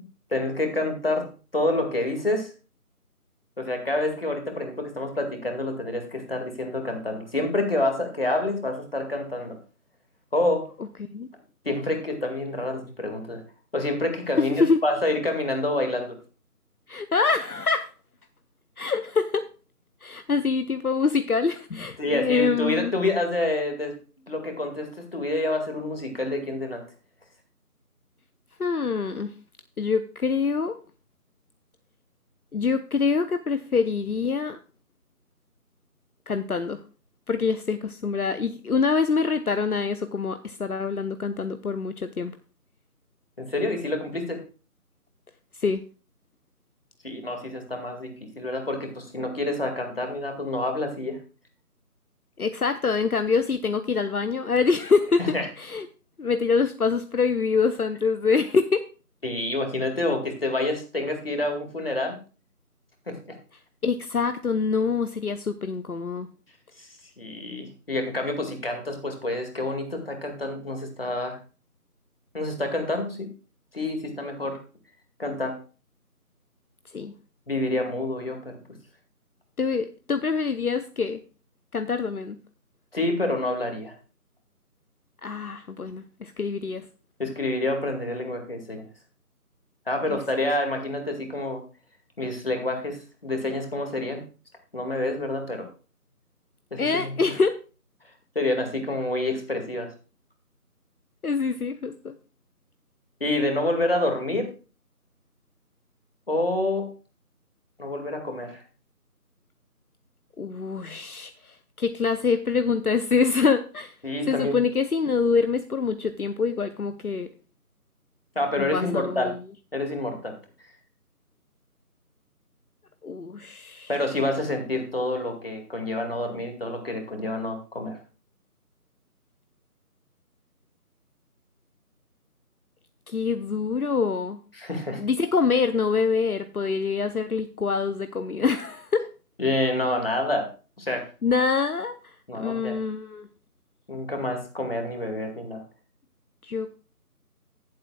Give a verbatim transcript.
tener que cantar todo lo que dices. O sea, cada vez que ahorita, por ejemplo, que estamos platicando, lo tendrías que estar diciendo cantando. Siempre que vas a, que hables, vas a estar cantando. O okay. Siempre que, también raras mis preguntas, o siempre que camines vas a ir caminando o bailando. Así, tipo musical. Sí, así, eh, tu vida, tu vida, de, de lo que contestes, tu vida ya va a ser un musical de aquí en adelante. Hmm, yo creo, yo creo que preferiría cantando, porque ya estoy acostumbrada. Y una vez me retaron a eso, como estar hablando cantando por mucho tiempo. ¿En serio? ¿Y si lo cumpliste? Sí. Sí, no, sí se está más difícil, ¿verdad? Porque pues si no quieres a cantar ni nada, pues no hablas y ya. Exacto, en cambio si tengo que ir al baño, me tiro los pasos prohibidos antes de... Sí, imagínate, o que te vayas, tengas que ir a un funeral. Exacto, no, sería súper incómodo. Sí, y en cambio pues si cantas, pues puedes, qué bonito está cantando, nos está... Nos está cantando, sí. Sí, sí está mejor cantar. Sí. Viviría mudo yo, pero pues... ¿Tú, tú preferirías que cantar también? Sí, pero no hablaría. Ah, bueno, escribirías. Escribiría o aprendería lenguaje de señas. Ah, pero sí. Estaría, imagínate así como mis lenguajes de señas, ¿cómo serían? No me ves, ¿verdad? Pero... ¿Eh? Serían así como muy expresivas. Sí, sí, justo. ¿Y de no volver a dormir? ¿O no volver a comer? Uy, ¿qué clase de pregunta es esa? Sí, se también... supone que si no duermes por mucho tiempo, igual como que... Ah, pero eres inmortal, eres inmortal. Uy. Pero sí vas a sentir todo lo que conlleva no dormir y todo lo que conlleva no comer. ¡Qué duro! Dice comer, no beber. Podría hacer licuados de comida. Eh, no, nada. O sea... ¿Nada? No, mm. ya. Nunca más comer, ni beber, ni nada. Yo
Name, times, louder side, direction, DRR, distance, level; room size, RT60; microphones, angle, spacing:
voice 1, 0.3-1.3 1.5-2.5 3.6-9.6 10.3-10.7 11.6-13.4 13.7-16.1 22.0-23.9 24.3-26.8 43.4-44.4 47.0-48.1 48.4-51.2 55.3-55.5 59.2-62.2 63.1-63.3 66.8-66.9 67.2-71.4 72.3-73.3 73.7-74.6 75.2-75.5 77.5-78.4 82.9-83.9 87.2-88.8 89.9-91.6 92.2-93.0 93.2-94.2 94.7-95.7 96.7-97.3 98.4-99.9 103.2-104.5 106.3-106.9 107.8-108.6 114.0-114.6 118.4-119.3 119.7-120.3 123.9-128.0 134.6-135.0 139.4-140.5 140.8-141.0 142.3-142.7 143.9-145.6, left 2 dB, 40° left, 4 dB, 2.2 m, -28 dB
voice 2, 14.4-14.8 16.9-17.9 18.8-19.5 20.0-22.9 28.6-29.3 29.8-30.8 32.5-34.6 36.3-36.8 37.3-42.3 45.6-45.8 52.4-55.9 56.2-58.8 63.8-66.3 76.9-77.1 79.6-81.2 81.7-82.4 85.2-86.8 90.1-90.2 96.8-97.6 101.2-102.1 110.4-113.9 114.3-117.3 118.6-119.4 123.0-124.0 133.1-134.4 135.0-139.1 141.2-143.3 146.4-146.8, left 5 dB, 70° left, 10 dB, 0.8 m, -25 dB
19.0 x 7.7 x 2.3 m, 0.36 s
figure-of-eight pair, 175°, 46 cm